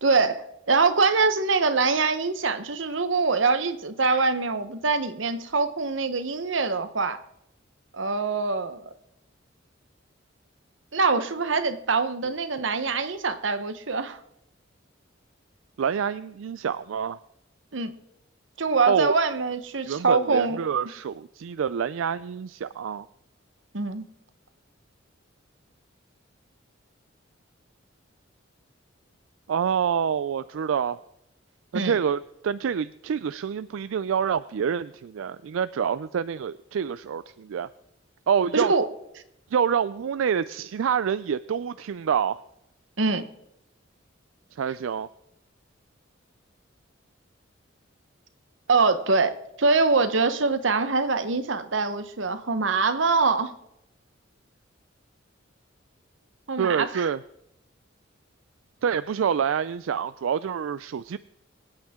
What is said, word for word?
对，然后关键是那个蓝牙音响，就是如果我要一直在外面，我不在里面操控那个音乐的话，呃，那我是不是还得把我们的那个蓝牙音响带过去啊？蓝牙音音响吗？嗯，就我要在外面去操控。原本连着手机的蓝牙音响。嗯。哦，我知道。那这个，嗯、但这个这个声音不一定要让别人听见，应该只要是在那个这个时候听见。哦，要要让屋内的其他人也都听到。嗯。才行。哦，对，所以我觉得是不是咱们还得把音响带过去啊？好麻烦哦。好麻烦。对对。但也不需要蓝牙音响，主要就是手机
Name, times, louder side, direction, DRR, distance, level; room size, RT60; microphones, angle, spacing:
voice 1, 0.0-7.2 7.9-8.8 10.9-14.2 17.7-17.9 18.6-20.6 23.7-24.0 31.7-32.0 38.5-38.9 43.0-43.2 48.7-53.5 56.5-57.1, right 4 dB, 70° right, 10 dB, 1.1 m, -24 dB
voice 2, 15.8-17.2 18.9-19.1 19.9-23.1 29.5-31.0 31.7-37.7 38.3-38.7 39.5-42.4 44.5-45.1 56.6-57.2 58.8-61.2, right 7 dB, 85° right, 14 dB, 0.4 m, -27 dB
25.0 x 8.9 x 3.7 m, 0.84 s
head